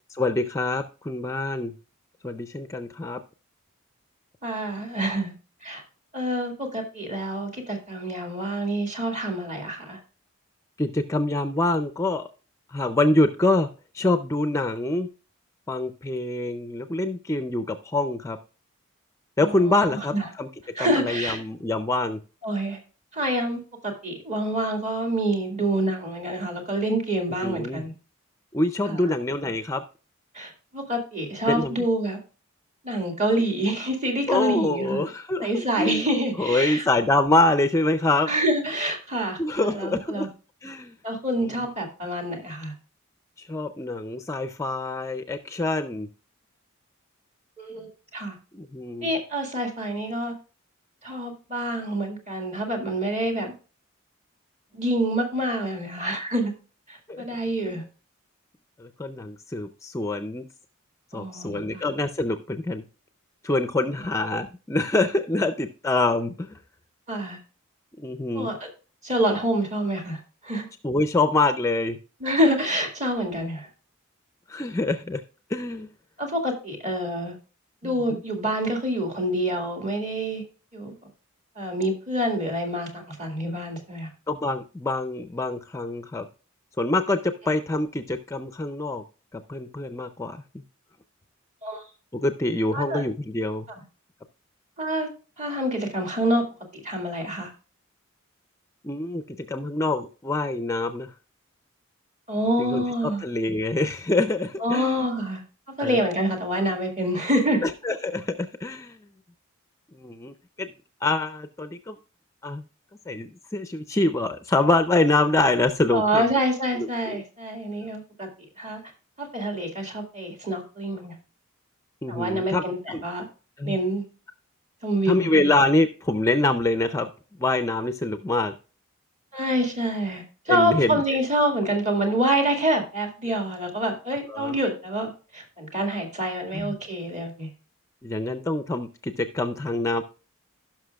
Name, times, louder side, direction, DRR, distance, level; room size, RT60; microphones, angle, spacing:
voice 1, 0.1-1.7 2.2-3.2 10.8-12.3 12.7-13.7 13.9-15.1 15.7-18.4 19.4-20.5 20.8-22.2 27.4-27.8 28.5-29.8 31.5-31.8 34.3-36.0 36.4-38.3 39.4-40.3 40.6-41.0 41.4-41.5 43.4-46.1 48.5-49.1 57.1-57.3 57.7-57.8 58.8-60.5 61.1-62.8 63.4-66.6 68.0-68.5 70.8-72.0 74.5-75.2 75.5-75.9 84.3-86.3 86.8-89.0 89.3-90.4 92.1-93.7 98.8-101.1 102.6-102.8 103.2-105.1 105.8-106.0 107.6-109.0 110.0-110.7 111.0-112.0 112.4-112.6 113.1-116.3 116.8-117.2 122.0-123.0 123.6-123.8 125.1-127.1 127.4-128.5 130.5-131.0 134.3-134.6 136.5-136.7 138.0-140.0, left 2 dB, 15° left, 8 dB, 0.4 m, -25 dB
voice 2, 4.4-5.3 5.6-5.8 6.1-10.0 19.4-19.5 19.8-20.3 20.7-21.4 22.4-22.8 23.1-27.9 28.8-29.1 30.3-32.2 32.8-35.0 35.4-36.8 38.3-39.4 39.7-40.3 41.0-42.7 47.6-48.4 49.0-50.3 51.0-53.5 54.7-56.5 56.9-57.8 61.1-61.9 67.1-67.4 68.3-68.6 69.0-70.7 72.2-73.7 76.2-77.3 77.8-80.4 80.7-80.9 81.6-84.1 91.6-91.8 92.7-93.1 94.8-95.1 95.4-96.4 96.8-97.5 102.3-103.2 104.6-105.4 105.8-107.6 115.9-118.3 118.6-118.8 119.2-121.1 122.1-123.3 123.6-124.0 124.8-125.3 129.3-137.5, right 1 dB, 35° right, 3 dB, 2.0 m, -27 dB
16.5 x 6.0 x 2.3 m, 0.35 s
head